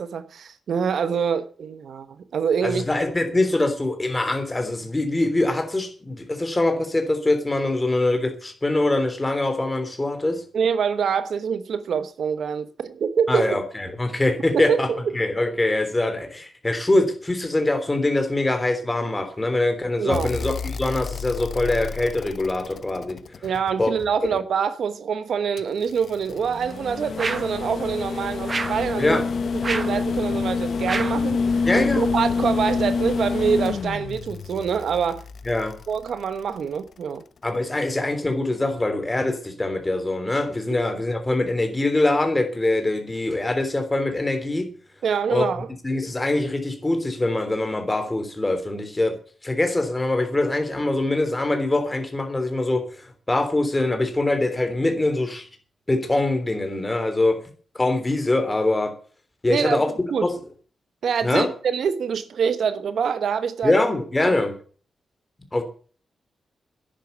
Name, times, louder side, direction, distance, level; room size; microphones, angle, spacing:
voice 1, 0.0-2.8 10.5-13.6 14.5-15.0 20.0-20.3 23.4-29.2 29.5-35.2 35.9-37.2 45.0-45.7 59.5-59.8 60.1-60.3 61.0-63.9 64.2-64.3, right 7 dB, 70° right, 1.1 m, -25 dB
voice 2, 2.6-10.4 13.3-23.2 23.8-23.9 29.0-29.2 31.6-32.0 35.5-35.7 37.4-44.7 45.3-45.5 45.8-49.2 49.4-55.5 55.9-57.4 57.8-58.9 59.4-59.9 60.2-60.3 61.2-61.5 63.6-64.5 65.5-65.6, left 2 dB, 15° left, 3.3 m, -23 dB
sound 1, 20.1-24.3 25.6-36.8 38.3-38.4, left 5 dB, 55° left, 1.0 m, -28 dB
sound 2, 27.2-27.6 28.5-28.9 29.6-30.0 30.9-31.3, right 3 dB, 30° right, 1.2 m, -28 dB
11.5 x 10.5 x 8.1 m
wide cardioid pair, 140°, 0 cm